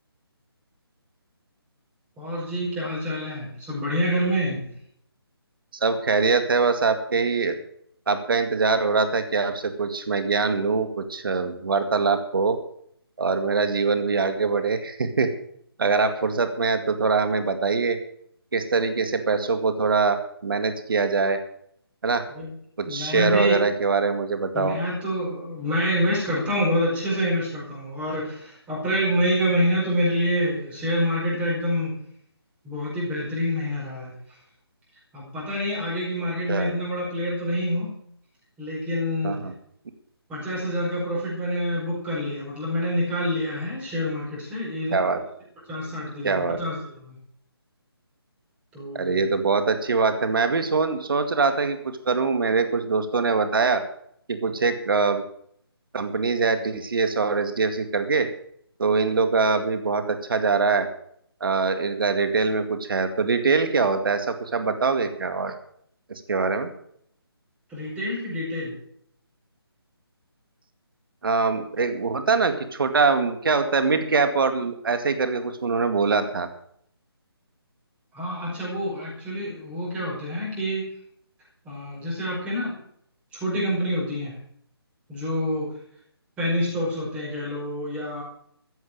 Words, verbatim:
और जी क्या हाल चाल है? सब बढ़िया घर में? सब खैरियत है। बस आपके ही आपका इंतजार हो रहा था कि आपसे कुछ मैं ज्ञान लूं, कुछ अ, वार्तालाप हो और मेरा जीवन भी आगे बढ़े। अगर आप फुर्सत में हैं तो थोड़ा हमें बताइए किस तरीके से पैसों को थोड़ा मैनेज किया जाए, है ना। कुछ मैं शेयर भी वगैरह के बारे में मुझे बताओ। मैं तो मैं इन्वेस्ट करता हूँ, बहुत अच्छे से इन्वेस्ट करता हूँ। और अप्रैल मई का महीना तो मेरे लिए शेयर मार्केट का एकदम बहुत ही बेहतरीन महीना रहा है। अब पता नहीं आगे की मार्केट में अच्छा। इतना बड़ा प्लेयर तो नहीं हूँ, लेकिन हाँ हाँ। पचास हजार का प्रॉफिट मैंने बुक कर लिया, मतलब मैंने निकाल लिया है शेयर मार्केट से इन क्या बात। पचास साठ दिनों क्या में, बात। पचास दिनों में। तो अरे ये तो बहुत अच्छी बात है। मैं भी सोच सोच रहा था कि कुछ करूं। मेरे कुछ दोस्तों ने बताया कि कुछ एक कंपनीज है, टी सी एस और एच डी एफ सी करके, तो इन लोग का अभी बहुत अच्छा जा रहा है। अ, इनका रिटेल में कुछ है। तो रिटेल क्या होता है, ऐसा कुछ आप बताओगे क्या और इसके बारे में। रिटेल की डिटेल। अम, एक वो होता है ना कि छोटा, क्या होता है, मिड कैप और ऐसे ही करके कुछ उन्होंने बोला था। हाँ अच्छा, वो एक्चुअली वो क्या होते हैं कि अ, जैसे आपके ना छोटी कंपनी होती हैं, जो पेनी स्टॉक्स होते हैं कह लो, या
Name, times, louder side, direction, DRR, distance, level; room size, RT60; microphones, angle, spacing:
voice 1, 2.2-4.7 22.3-22.5 22.8-23.6 24.5-31.9 32.6-34.2 35.1-38.0 38.6-39.4 40.3-45.0 45.7-47.2 48.7-49.2 54.5-54.6 67.7-68.8 78.1-81.0 81.6-82.7 83.3-84.3 85.1-85.7 86.4-88.2, equal, 10° right, -6 dB, 5.3 m, -27 dB
voice 2, 5.8-7.6 8.1-12.6 13.2-15.3 15.8-18.0 18.5-21.4 22.0-22.2 22.8-24.8 36.5-36.8 39.2-39.5 44.9-45.2 46.2-46.6 48.9-53.8 54.3-55.2 55.9-58.3 58.8-60.9 61.4-65.5 66.1-66.7 71.2-76.5, right 4 dB, 60° right, 8 dB, 2.1 m, -23 dB
15.0 x 7.4 x 8.8 m, 0.68 s
figure-of-eight pair, 160°, 13 cm